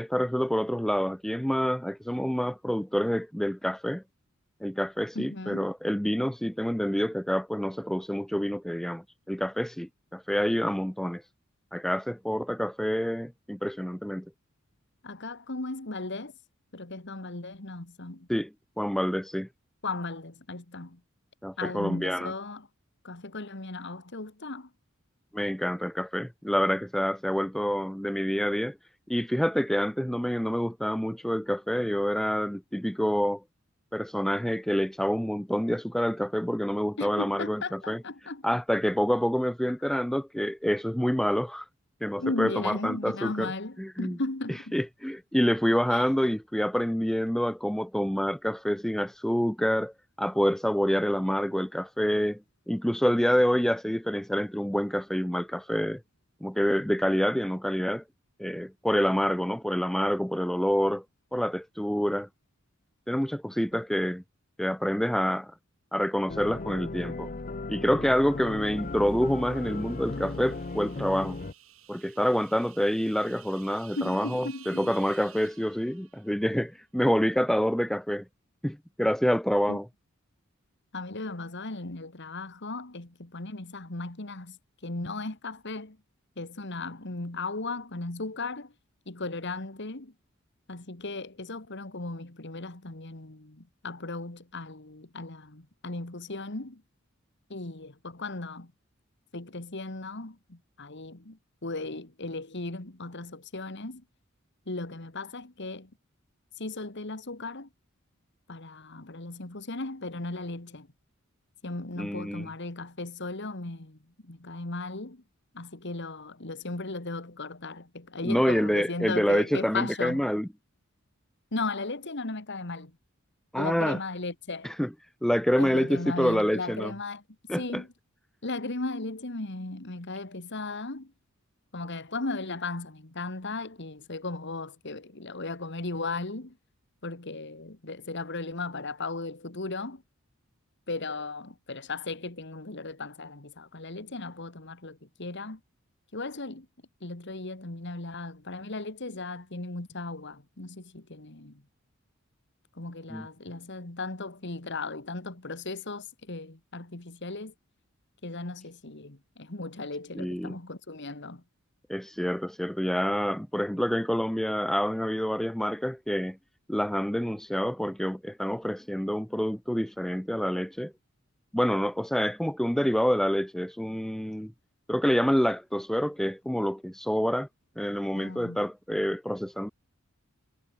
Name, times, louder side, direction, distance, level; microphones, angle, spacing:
voice 1, 0.0-4.0 4.6-11.2 11.7-14.3 18.3-18.5 18.8-19.5 21.4-22.3 25.3-28.8 29.1-33.4 33.9-38.0 38.4-41.6 42.0-43.5 43.8-44.2 44.7-49.9 50.2-52.4 52.7-56.0 56.4-58.0 58.4-61.0 61.3-62.3 63.1-64.2 64.6-65.5 65.9-67.3 67.7-71.4 71.9-78.2 78.6-79.9 112.0-112.4 118.2-120.5 123.5-124.0 124.6-124.9 125.2-126.9 127.5-127.8 153.1-153.3 160.2-160.6 161.9-166.4 166.7-170.9 171.5-174.5 174.9-177.5 177.8-179.7, equal, ahead, 0.6 m, -27 dB
voice 2, 5.2-5.7 15.0-16.3 16.7-18.3 19.8-21.0 21.6-22.7 23.0-24.7 37.0-38.5 42.2-44.8 45.9-46.0 63.7-63.8 74.0-74.9 79.7-79.8 80.9-86.0 86.4-88.7 89.1-90.1 90.7-96.8 97.5-98.7 99.3-104.0 104.7-105.9 106.6-107.7 108.5-110.9 111.6-115.2 115.5-120.3 121.5-122.9 123.6-124.7 125.6-127.2 127.6-127.9 128.4-131.1 131.7-136.6 137.0-140.0 140.9-145.6 146.1-146.7 147.0-151.6 152.8-157.5 158.2-161.4 178.1-178.7, left 3 dB, 60° left, 2.2 m, -36 dB
sound 1, 66.3-71.5, left 3 dB, 40° left, 0.8 m, -36 dB
sound 2, 68.4-76.4, right 12 dB, 85° right, 5.4 m, -54 dB
head